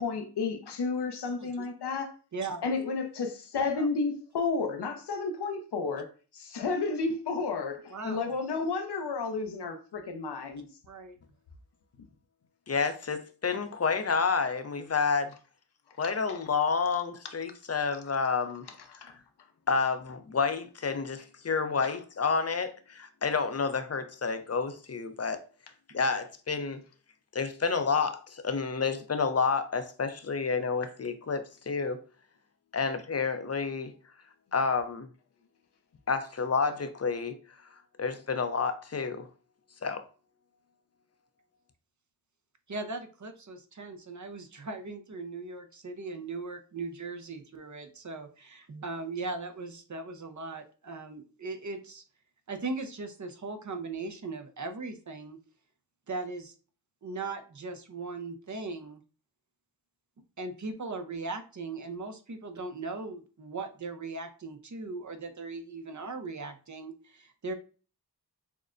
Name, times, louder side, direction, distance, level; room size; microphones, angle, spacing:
voice 1, 0.0-2.1 2.6-10.7 19.0-19.1, left 4 dB, 85° left, 0.7 m, -32 dB
voice 2, 2.3-2.6 3.8-3.9 7.9-8.3 10.9-11.2 42.7-52.0 52.5-55.4 56.1-56.5 57.0-59.0 60.4-67.5, right 3 dB, 45° right, 0.7 m, -38 dB
voice 3, 12.7-15.3 16.0-18.7 19.7-25.4 25.9-26.8 27.3-32.0 32.7-33.9 34.5-35.1 36.1-37.4 38.0-39.3 39.8-40.0, left 5 dB, 40° left, 0.6 m, -29 dB
6.4 x 2.1 x 2.5 m
wide cardioid pair, 60°, 39 cm